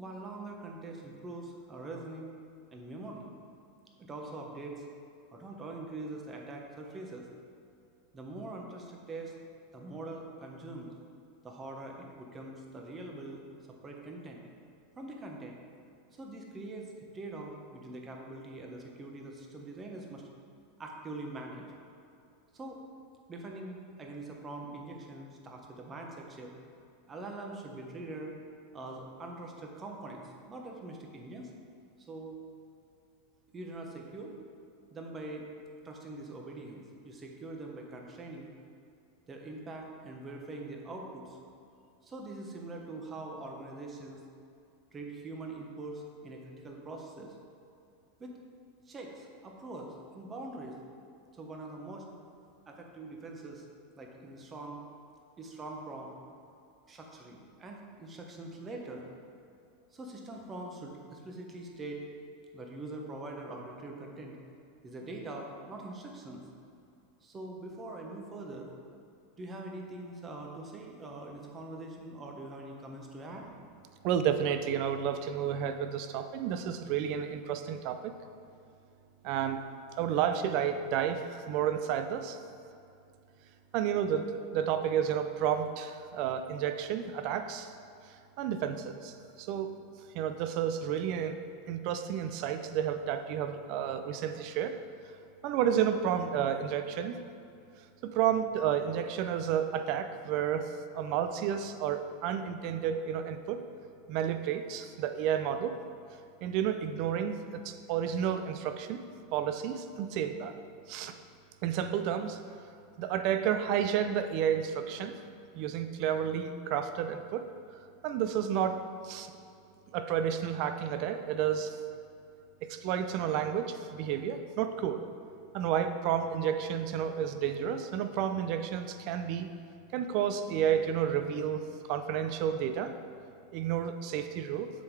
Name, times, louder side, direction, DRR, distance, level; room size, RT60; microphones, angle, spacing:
voice 1, 0.0-2.3 2.7-3.3 4.0-4.8 5.3-7.3 8.1-9.3 9.7-10.9 11.4-13.4 13.8-14.5 15.0-15.6 16.2-20.2 20.8-21.7 22.5-22.8 23.3-26.5 27.1-28.4 28.7-31.5 32.1-32.4 33.5-34.4 34.9-35.5 35.8-38.5 39.3-41.4 42.0-44.2 44.9-47.4 48.2-48.3 48.9-50.7 51.3-52.0 52.7-53.6 54.0-54.8 55.4-56.1 56.9-59.0 59.9-62.0 62.5-64.4 64.8-66.4 67.2-68.8 69.4-73.4, right 2 dB, 20° right, 1 dB, 1.0 m, -43 dB
voice 2, 74.0-78.1 79.2-79.6 80.0-82.4 83.7-87.7 88.4-89.1 89.4-89.7 90.1-91.4 91.7-94.7 95.4-97.2 98.0-103.6 104.1-105.7 106.4-109.0 109.3-110.5 110.9-111.1 111.6-112.4 113.0-115.1 115.5-117.5 118.0-118.8 119.0-119.3 119.9-121.8 122.6-125.0 125.5-129.5 129.9-132.9 133.5-134.7, right 9 dB, 55° right, 8 dB, 0.4 m, -31 dB
7.3 x 3.8 x 4.7 m, 2.5 s
supercardioid pair, 125°, 0 cm